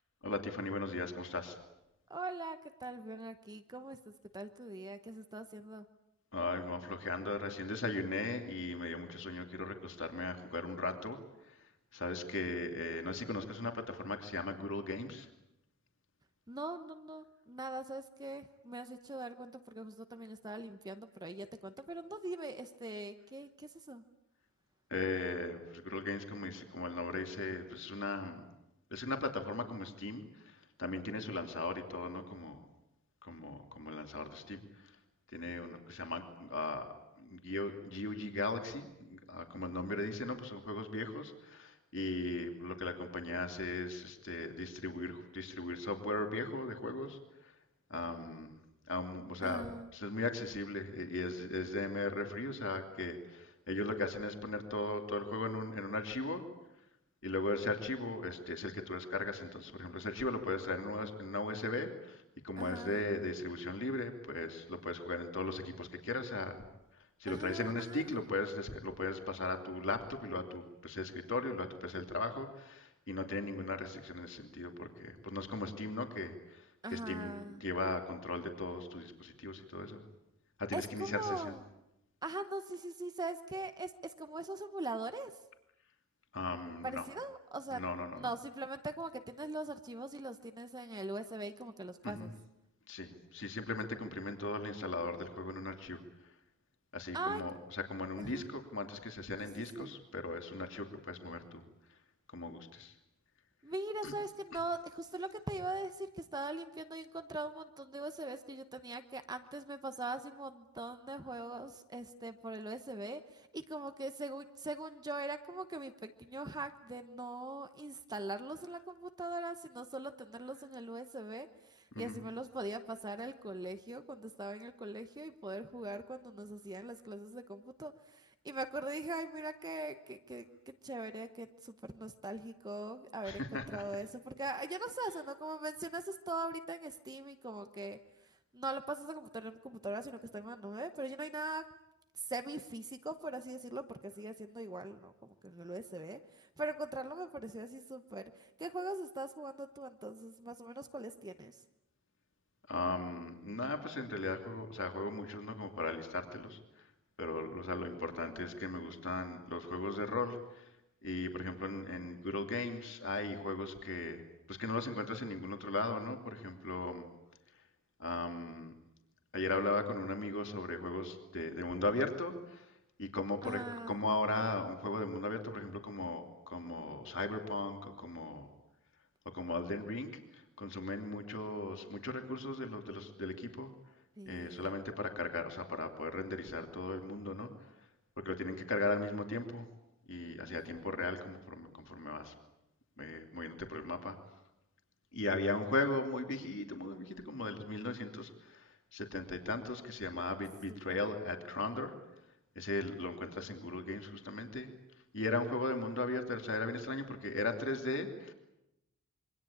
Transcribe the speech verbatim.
Hola Tiffany, buenos días, ¿cómo estás? Hola, ¿qué tal? Ven aquí. ¿Cómo estás? ¿Qué tal tu día? ¿Qué has estado haciendo? Ay, no, flojeando, recién desayuné y me dio mucho sueño, quiero recostarme a jugar un rato. Sabes que, eh, no sé si conozcas una plataforma que se llama Google Games. No, no, no, nada, ¿sabes qué? Me has hecho dar cuenta porque justo también estaba limpiando, pero ahí ya te cuento. Pero no dime, este, ¿qué, qué es eso? Eh, pues Google Games, como dice, como el nombre dice, pues es una, es una plataforma como Steam, también tiene su lanzador y todo, ¿no? Como, como, como el lanzador de Steam. Tiene uno que se llama ah, Geo- G O G Galaxy, ah, como el nombre dice, ¿no? Pues son juegos viejos. Y lo que la compañía hace es este, distribuir, distribuir software viejo de juegos. am, a un- o sea, Ah, pues es muy accesible y y es, es D M R free, o sea que ellos lo que hacen es poner todo, todo el juego en un, en un archivo y luego ese archivo este, es el que tú descargas. Entonces, por ejemplo, ese archivo lo puedes traer en una, en una U S B y como es ajá, de, de distribución libre, pues lo puedes jugar en todos los equipos que quieras. O sea, si lo traes en un stick, lo ajá. puedes, desca- lo puedes pasar a tu laptop y luego a tu P C de escritorio y luego a tu P C del trabajo y no tiene ninguna restricción en ese sentido porque pues no es como Steam, ¿no? Que, que Steam Ajá. lleva control de todos tus dispositivos y todo eso. Ah, tienes Es que iniciar sesión. como... Ajá, no, sí, sí, sí, ¿sabes qué? Es, es como esos emuladores. Am, no, ¿Parecido? O sea, no, no, no, no. no, simplemente como que tienes los archivos y los tienes en el U S B y como que los Ujú. pasas. Sí, sí, simplemente comprimen todo el instalador del juego en un archivo. Así Ay, como, o sea, como en un ajá. disco, como antes que se hacían en Sí, sí. discos, pero es un archivo que puedes mover tú como gustes. Mira, sabes que no, justo lo que te iba a decir, que estaba limpiando y he encontrado un montón de U S Bs que yo tenía que antes me pasaba así un montón de juegos este, por el U S B y como que según, según yo era como que mi pequeño hack de no instalarlos en la computadora, sino solo tenerlos en el U S B y así Ujú. me los podía pasar al colegio cuando estaba en el colegio y poder jugar cuando nos hacían las clases de cómputo. Y me acuerdo y dije, ay, mira qué, qué, qué, qué chévere, qué súper nostálgico haber encontrado eso. Porque ah, yo no sé, o sea, ¿no? Como mencionas, es todo ahorita en Steam y como que no lo pasas de computadora en computadora, sino que está en la nube. Pero ya no hay nada semifísico, por así decirlo, porque sigue siendo igual, ¿no? Como que en el U S B. Pero encontrarlo me pareció así súper. ¿Qué juegos estás jugando tú entonces? Más o menos, ¿cuáles tienes? Am, nada, pues en realidad juego, o sea, juego muchos, ¿no? Como para listártelos, pero, o sea, lo importante es que me gustan los juegos de rol. Y por ejemplo, en, en Good Old Games hay juegos que, pues que no los encuentras en ningún otro lado, ¿no? Por ejemplo, am, ayer hablaba con un amigo sobre juegos de, de mundo abierto y cómo, por, ej- Ajá, cómo ahora un juego de mundo abierto, por ejemplo, como, como Cyberpunk o como, o como Elden Ring, consumen muchos, muchos recursos de los, de los, del equipo eh, sí. solamente para cargar, o sea, para poder renderizar todo el mundo, ¿no? Porque lo tienen que cargar al mismo tiempo y hacia tiempo real conforme, conforme vas eh, moviéndote por el mapa. Y había un juego muy viejito, muy viejito, como de los mil novecientos setenta y tantos, que se llamaba Bet- Betrayal Súper. at Crondor. Ese lo encuentras en Google Games justamente. Y era un juego de mundo abierto, o sea, era bien extraño porque era tres D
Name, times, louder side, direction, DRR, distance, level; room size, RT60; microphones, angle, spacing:
voice 1, 0.2-1.6 6.3-11.2 11.5-11.6 11.9-15.3 24.9-28.4 28.9-32.6 33.2-34.6 35.3-36.9 37.2-47.2 47.4-47.5 47.9-48.6 48.9-49.7 49.9-56.4 57.2-66.6 67.2-80.0 80.6-81.5 86.3-87.1 87.7-88.2 92.0-92.3 92.9-96.0 96.9-101.6 102.3-102.9 104.0-104.1 121.9-122.2 133.2-133.8 152.7-156.6 157.2-160.6 161.0-164.2 164.5-167.1 168.0-168.7 169.3-172.7 173.0-178.5 179.3-183.7 184.3-187.5 188.2-189.7 190.1-192.3 193.0-194.2 195.1-201.9 202.5-204.7 205.1-208.3, left 2 dB, 55° left, 6 dB, 2.8 m, -38 dB
voice 2, 2.1-5.8 16.5-24.0 49.4-49.9 62.6-63.0 67.3-68.0 76.8-77.6 80.7-81.6 82.2-85.3 86.8-87.8 88.2-92.3 97.1-97.4 98.2-98.5 99.6-99.9 103.6-138.0 138.3-141.6 142.2-151.6 158.1-158.5 173.4-174.0 184.2-184.7 190.5-191.1 200.9-201.0, right 2 dB, 15° right, 10 dB, 1.0 m, -42 dB
27.0 x 24.0 x 8.7 m, 0.86 s
head